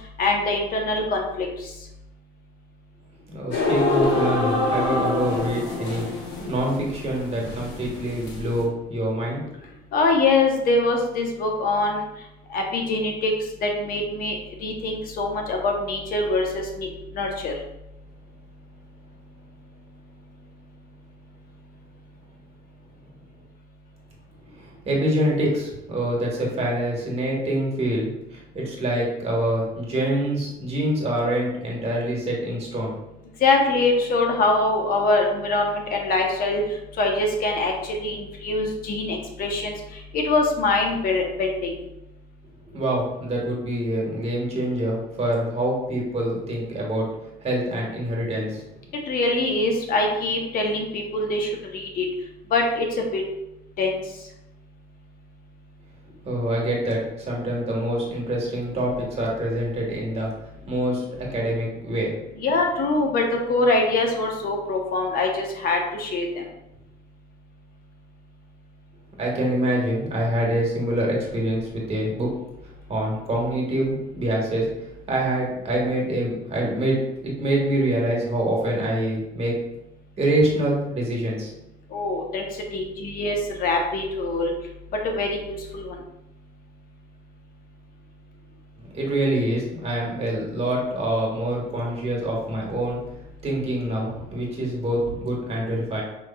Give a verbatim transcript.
and the internal conflicts. Uh, speaking of learning, have you ever read any non-fiction that completely blew your mind? Ah, yes, there was this book on epigenetics that made me rethink so much about nature versus ni- nurture. Epigenetics, uh, that's a fascinating field. It's like our genes, genes aren't entirely set in stone. Exactly, it showed how our environment and lifestyle choices can actually influence gene expressions. It was mind bending. Wow, that would be a game changer for how people think about health and inheritance. It really is. I keep telling people they should read it, but it's a bit dense. Uh, I get that sometimes the most interesting topics are presented in the most academic way. Yeah, true, but the core ideas were so profound, I just had to share them. I can imagine I had a similar experience with a book on cognitive biases. I had I made a I made it made me realize how often I make irrational decisions. Oh, that's a dangerous rabbit hole, but a very useful one. It really is. I am a lot uh, more conscious of my own thinking now, which is both good and terrifying.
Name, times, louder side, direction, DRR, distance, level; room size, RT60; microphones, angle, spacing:
voice 1, 0.2-1.5 9.9-12.1 12.5-13.3 13.6-16.9 17.1-17.5 33.4-36.6 37.0-39.7 40.1-41.7 49.1-52.1 52.5-52.9 53.1-53.2 53.8-54.0 62.4-63.2 63.5-66.4 81.9-82.4 82.7-84.5 85.0-85.9, left 2 dB, 60° left, 2 dB, 0.8 m, -23 dB
voice 2, 3.3-6.0 6.4-9.5 24.5-32.9 42.7-47.1 47.4-48.6 56.2-60.3 60.7-62.1 69.2-72.3 72.9-74.7 75.1-79.5 80.2-81.5 88.8-93.0 93.4-96.0, right 1 dB, 35° right, -2 dB, 1.4 m, -25 dB
sound 1, 3.5-8.6, left 2 dB, 90° left, 1.1 m, -26 dB
5.2 x 3.1 x 2.2 m, 0.88 s
cardioid pair, 110°, 17 cm